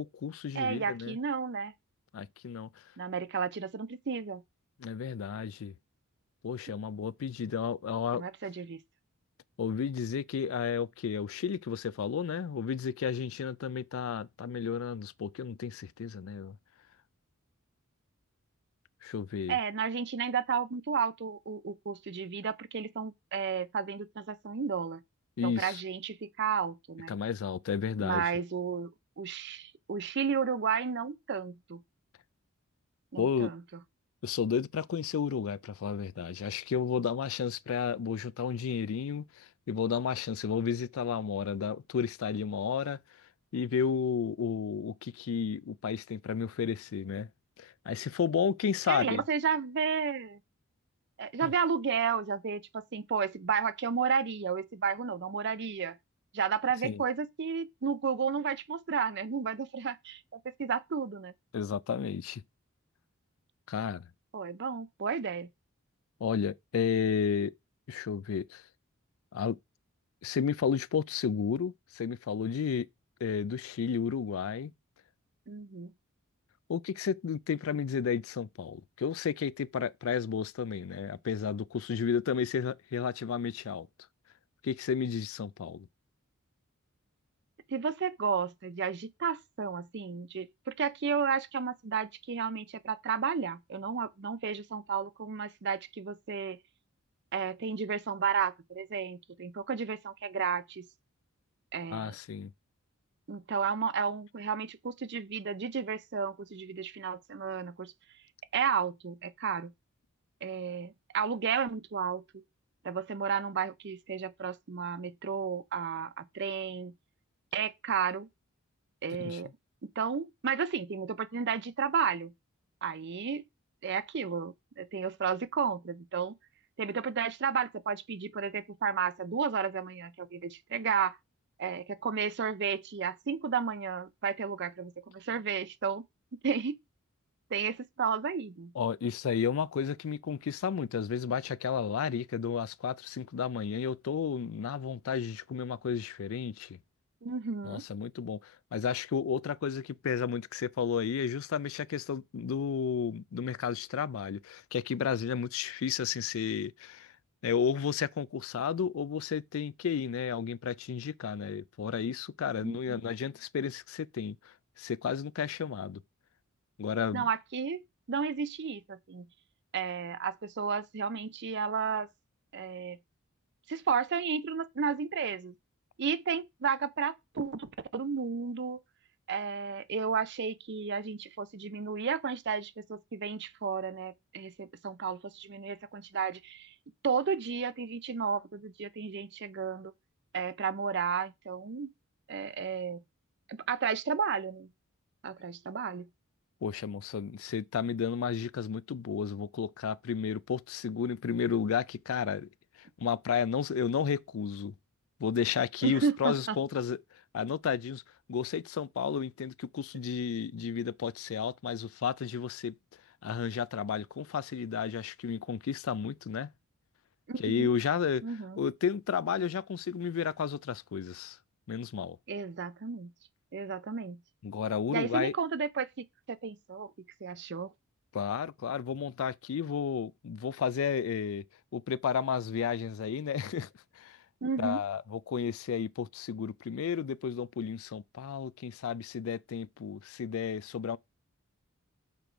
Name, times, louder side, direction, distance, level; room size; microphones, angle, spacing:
voice 1, 0.0-1.2 2.1-2.7 4.8-5.7 6.4-8.2 9.6-16.6 19.0-19.6 25.4-25.8 27.1-28.2 33.2-33.5 34.2-43.0 43.5-47.3 47.6-49.2 51.4-51.5 56.8-57.0 61.5-62.4 63.7-64.1 66.2-67.5 67.9-68.6 69.3-69.6 70.2-72.9 73.2-74.7 76.7-83.9 84.6-85.9 101.9-102.5 119.2-119.4 138.8-146.8 147.6-157.1 157.4-164.4 164.8-166.0 166.8-167.3 196.6-202.5 203.0-204.7 205.2-207.0 207.3-208.0 208.3-212.7 213.2-216.5 217.4-218.2 218.6-221.4 221.7-222.2 224.4-225.3 228.1-231.4 231.7-233.7 234.0-234.2 234.6-241.0, left 7 dB, 70° left, 0.4 m, -32 dB
voice 2, 0.5-1.7 3.0-4.4 8.1-8.8 19.5-25.0 25.4-27.1 28.0-28.9 29.2-31.8 33.1-33.6 48.9-50.4 51.2-56.0 56.3-61.3 64.3-65.5 75.5-75.9 87.7-96.6 97.3-100.9 101.7-102.2 103.3-107.9 108.5-109.7 110.4-112.4 112.8-116.9 117.5-118.3 119.0-119.5 119.8-122.3 122.8-123.4 123.8-126.3 126.8-131.2 131.6-136.0 136.4-136.8 137.5-138.7 147.2-147.8 162.6-163.0 167.1-167.8 168.1-169.3 169.7-172.1 172.5-173.0 173.7-175.5 176.0-178.8 179.3-186.7 187.0-189.9 190.3-191.9 192.3-193.0 193.5-194.7 195.2-196.1 205.8-206.6 217.3-217.7 218.2-218.6 222.3-223.1 223.5-224.2 224.9-225.9 226.3-226.9 227.2-227.7 234.4-234.8, right 6 dB, 55° right, 0.6 m, -32 dB
6.8 x 4.7 x 5.0 m
head